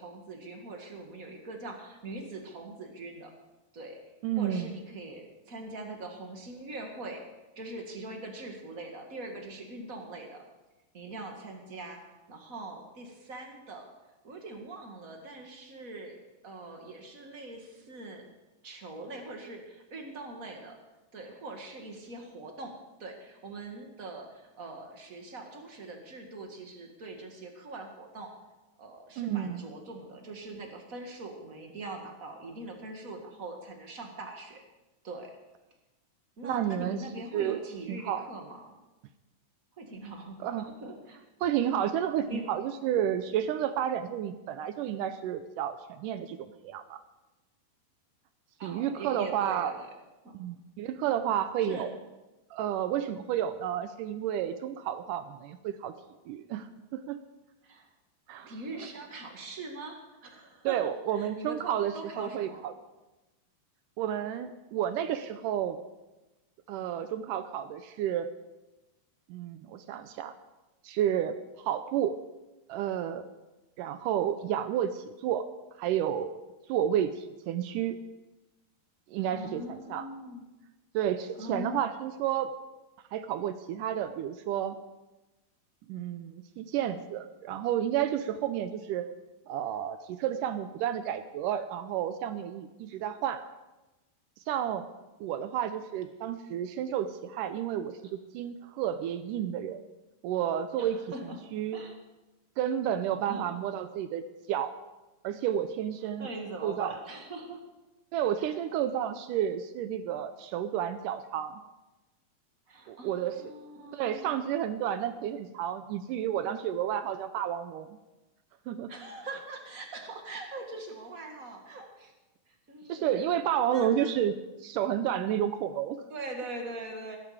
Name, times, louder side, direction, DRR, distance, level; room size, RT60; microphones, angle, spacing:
voice 1, 0.0-3.3 3.7-4.0 4.4-7.2 7.5-10.4 10.9-12.0 12.3-13.9 14.2-18.2 18.6-20.8 21.1-22.7 23.0-28.3 28.8-34.6 35.0-35.4 36.4-38.7 39.8-40.4 40.8-41.2 42.3-42.4 48.6-49.9 50.2-50.4 51.6-51.9 57.6-57.9 58.4-60.8 61.1-62.6 79.3-80.4 81.3-81.8 95.3-95.4 100.8-101.4 101.7-102.0 103.3-103.5 106.0-107.6 108.4-108.6 112.7-113.1 113.4-114.4 118.9-122.1 122.5-123.2 123.7-124.1 126.1-127.2, right 2 dB, 45° right, 2 dB, 1.1 m, -42 dB
voice 2, 4.2-4.7 29.2-29.7 36.4-37.0 37.3-37.6 37.9-38.2 40.4-40.7 41.4-47.0 48.6-49.7 50.3-51.9 52.5-55.9 56.3-57.2 58.3-58.5 60.6-62.7 64.0-65.8 66.7-68.3 69.3-70.3 70.8-72.1 72.7-73.3 73.8-75.4 75.8-76.3 76.7-78.0 79.1-80.1 80.9-82.5 83.1-84.8 85.9-89.1 89.5-93.4 94.5-94.9 95.2-99.8 100.2-101.0 101.5-101.8 102.6-104.2 104.5-104.7 105.2-106.3 106.6-106.9 108.1-111.6 112.9-113.4 113.9-118.0 118.7-118.9 122.9-124.3 124.6-126.0, right 10 dB, 85° right, 10 dB, 1.8 m, -31 dB
17.0 x 13.0 x 5.0 m, 1.1 s
omnidirectional pair, 4.5 m